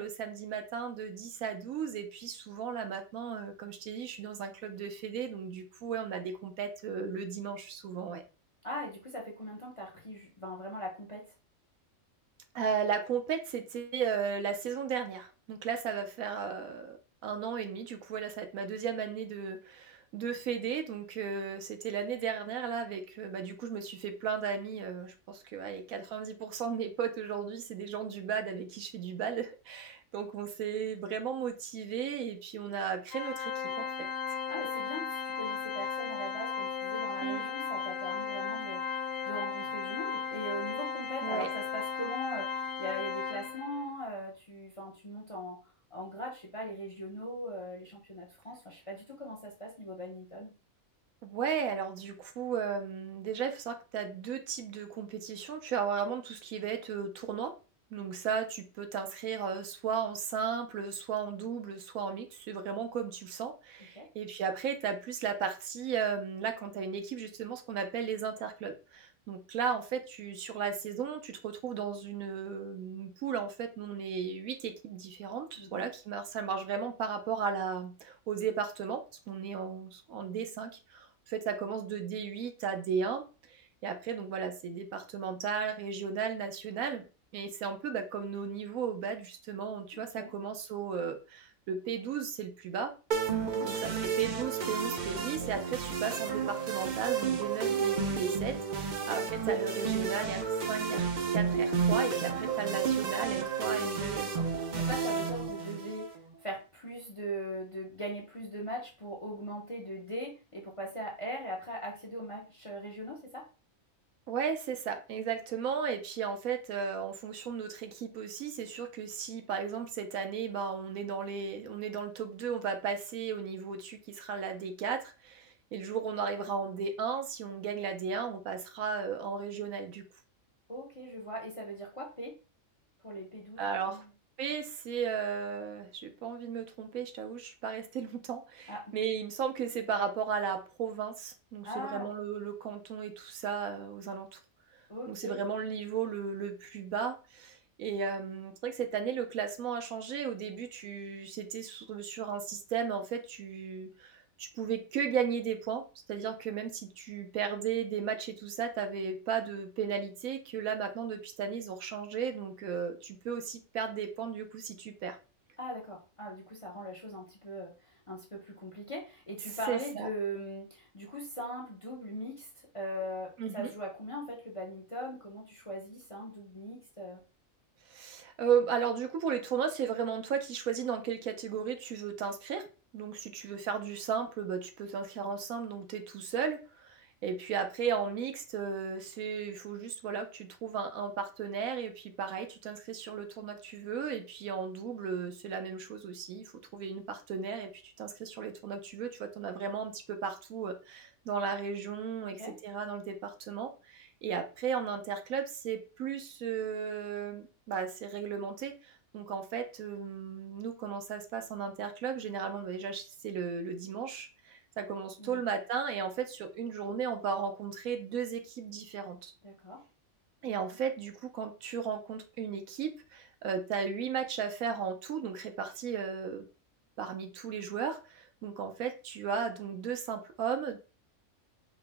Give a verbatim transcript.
le samedi matin de dix à douze et puis souvent là maintenant, heu, comme je t'ai dit, je suis dans un club de fédé donc du coup, ouais, on a des compètes, heu, le dimanche souvent, ouais. Ah et du coup, ça fait combien de temps que tu as repris ju ben, vraiment la compète? Heu, la compète, c'était, heu, la saison dernière. Donc là, ça va faire, heu, un an et demi du coup, ouais, là, ça va être ma deuxième année de de fédé donc heu, c'était l'année dernière là avec, heu, bah, du coup, je me suis fait plein d'amis, heu, je pense que, allez, quatre-vingt-dix pour cent de mes potes aujourd'hui, c'est des gens du bad avec qui je fais du bad. Donc on s'est vraiment motivés et puis on a créé notre équipe, en fait. Ah bah, c'est bien si tu connaissais personne à la base, comme tu disais, dans la Mmh. région, ça t'a permis vraiment de de rencontrer du monde et au niveau compète, alors Ouais. ça se passe comment, heu? Il y a il y a des classements, heu, tu enfin, tu montes en en grade, je sais pas, les régionaux, heu, les championnats de France, enfin, je sais pas du tout comment ça se passe niveau badminton? Ouais, alors du coup, hem, déjà, il faut savoir que tu as deux types de compétitions. Tu as vraiment tout ce qui va être, heu, tournoi. Donc ça, tu peux t'inscrire, heu, soit en simple, soit en double, soit en mixte, c'est vraiment comme tu le sens. OK. Et puis après, tu as plus la partie, hem, là, quand tu as une équipe, justement, ce qu'on appelle les interclubs. Donc là, en fait, tu sur la saison, tu te retrouves dans une, heu, une poule, en fait, nous, on est huit équipes différentes, voilà, qui mar ça marche vraiment par rapport à la au département, parce qu'on est en en D cinq. En fait, ça commence de D huit à D un et après donc voilà, c'est départemental, régional, national et c'est un peu, bah, comme nos niveaux au bad justement, tu vois? Ça OK. commence au, heu, le P douze, c'est le plus bas. Donc ça fait P douze, P onze, P dix et après tu passes en départemental, donc D neuf, D huit, D sept. Après tu as le régional R cinq, R quatre, R trois et puis après tu as le national M trois, M deux, M un. Mais ça, ça veut dire que vous devez faire plus de de gagner plus de matchs pour augmenter de D et pour passer à R et après accéder aux matchs, heu, régionaux, c'est ça? Ouais, c'est ça, exactement et puis en fait, heu, en fonction de notre équipe aussi, c'est sûr que si par exemple cette année, ben, on est dans les on est dans le top deux, on va passer au niveau au-dessus qui sera la D quatre et le jour où on arrivera en D un, si on gagne la D un, on passera, heu, en régional du coup. OK, je vois et ça veut dire quoi P? Pour les P douze, P Alors P, c'est, heu, j'ai pas envie de me tromper, je t'avoue, je suis pas restée longtemps, ah, mais il me semble que c'est par rapport à la province, donc c'est vraiment ah! le le canton et tout ça, heu, aux alentours. Donc c'est OK. vraiment le niveau le le plus bas et hem, c'est vrai que cette année, le classement a changé. Au début, tu c'était sur sur un système, en fait, tu tu pouvais que gagner des points. C'est-à-dire que même si tu perdais des matchs et tout ça, tu avais pas de pénalité, que là, maintenant, depuis cette année, ils ont rechangé, donc heu, tu peux aussi perdre des points, du coup, si tu perds. Ah d'accord. Ah du coup, ça rend la chose un petit peu, heu, un petit peu plus compliquée et tu C'est parlais ça. de, mmh, du coup simple, double, mixte, heu, Mmh ça se joue mh. à combien en fait le badminton? Comment tu choisis simple, double, mixte, heu? Heu, alors du coup, pour les tournois, c'est vraiment toi qui choisis dans quelle catégorie tu veux t'inscrire. Donc si tu veux faire du simple, bah, tu peux t'inscrire en simple, donc tu es tout seul. Et puis après en mixte, heu, c'est il faut juste, voilà, que tu trouves un un partenaire et puis pareil, tu t'inscris sur le tournoi que tu veux et puis en double, heu, c'est la même chose aussi. Il faut trouver une partenaire et puis tu t'inscris sur les tournois que tu veux. Tu vois, tu en as vraiment un petit peu partout, heu, dans la région et OK. cetera, dans le département et après en interclub, c'est plus, heu, bah, c'est réglementé. Donc en fait, hem, nous, comment ça se passe en interclub? Généralement, bah, déjà, c'est le le dimanche. Ça commence tôt le Mmh. matin et en fait, sur une journée, on va rencontrer deux équipes différentes D'accord. et en fait, du coup, quand tu rencontres une équipe, heu, tu as huit matchs à faire en tout, donc répartis, heu, parmi tous les joueurs. Donc en fait, tu as donc deux simples hommes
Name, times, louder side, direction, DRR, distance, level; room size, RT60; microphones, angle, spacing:
voice 1, 0.0-8.2 12.5-17.0 17.2-34.1 37.2-37.4 41.2-41.5 51.2-57.5 57.9-83.2 83.5-87.1 87.3-92.9 93.6-101.1 101.3-104.5 114.3-130.0 133.6-134.0 134.4-144.4 145.1-155.8 156.1-165.2 169.7-170.1 173.4-173.7 177.9-182.6 182.9-197.7 198.0-219.3 220.4-226.4 227.0-230.8, right 7 dB, 80° right, 7 dB, 1.1 m, -35 dB
voice 2, 8.6-11.3 34.5-45.6 45.9-50.5 64.0-64.1 75.6-75.9 89.9-90.3 93.4-93.7 104.7-113.5 130.7-132.4 133.0-134.1 138.7-139.0 141.6-142.1 144.9-145.4 165.6-177.2 202.2-202.6 215.2-215.4 219.4-219.8, equal, 35° left, 0 dB, 0.6 m, -40 dB
Organ, 33.1-43.8, left 6 dB, 75° left, 1.0 m, -36 dB
sound 1, 93.1-106.1, right 6 dB, 60° right, 0.4 m, -31 dB
4.8 x 2.1 x 3.3 m, 0.34 s
omnidirectional pair, 1.4 m